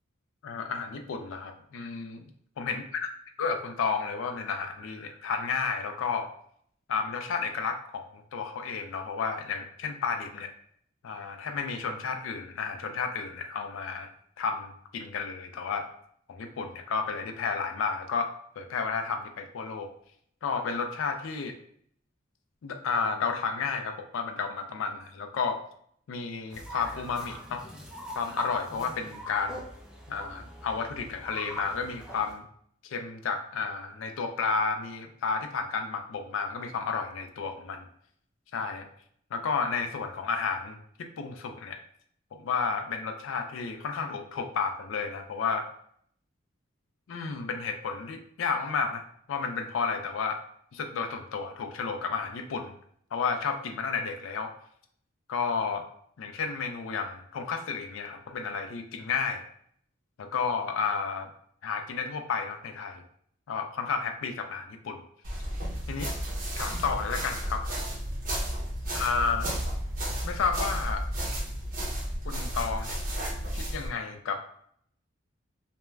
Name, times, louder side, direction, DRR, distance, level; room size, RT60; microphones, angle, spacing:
voice 1, 0.4-2.3 2.6-3.1 3.4-6.3 6.9-10.5 11.0-14.1 14.4-15.9 16.3-18.3 18.6-19.9 20.4-21.5 22.6-25.6 26.1-27.6 28.1-29.6 30.1-32.4 32.8-37.9 38.5-38.9 39.3-41.8 42.3-45.7 47.1-49.0 49.3-50.4 50.7-52.8 53.1-54.5 55.3-55.8 56.2-59.4 60.2-61.3 61.6-63.0 63.5-65.0 65.9-66.1 66.6-67.8 69.0-69.5 70.2-71.0 72.2-73.0 73.5-74.4, left 5 dB, 75° left, 6 dB, 0.4 m, -32 dB
sound 1, 26.5-32.3, equal, 5° right, 0.4 m, -42 dB
sound 2, 65.2-73.9, equal, 40° right, 0.6 m, -32 dB
2.3 x 2.1 x 3.1 m, 0.66 s
head